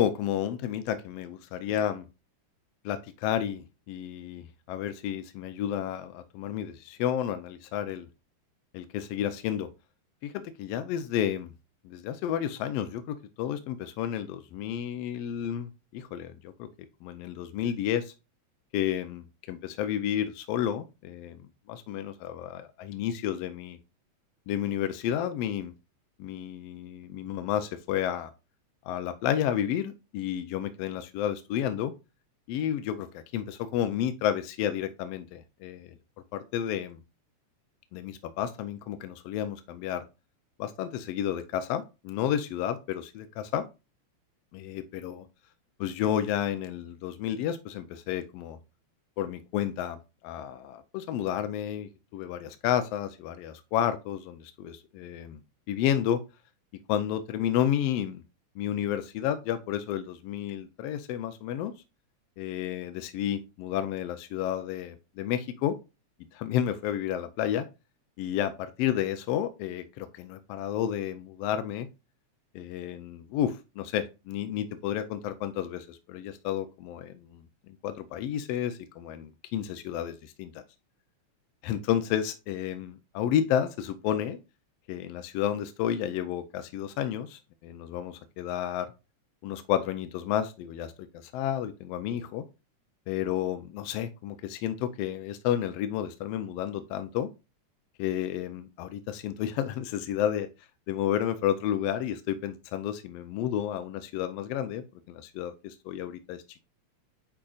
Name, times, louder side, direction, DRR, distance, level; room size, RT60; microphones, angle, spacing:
voice 1, 0.0-2.0 2.8-8.1 8.7-9.7 10.2-11.5 11.8-16.7 17.0-18.1 18.7-21.4 21.7-23.8 24.5-25.7 26.2-28.3 28.8-31.9 32.5-35.9 36.3-37.0 37.9-40.0 40.6-43.6 44.5-45.2 45.8-48.6 49.2-50.0 50.2-55.4 55.7-56.2 56.9-58.2 58.6-61.7 62.4-65.7 66.3-67.6 68.2-71.9 72.5-80.5 81.6-84.4 84.9-88.9 89.4-92.4 93.1-97.3 98.0-100.5 100.9-106.4, left 10 dB, 85° left, 11 dB, 1.4 m, -31 dB
8.5 x 5.0 x 2.3 m, 0.28 s
omnidirectional pair, 3.5 m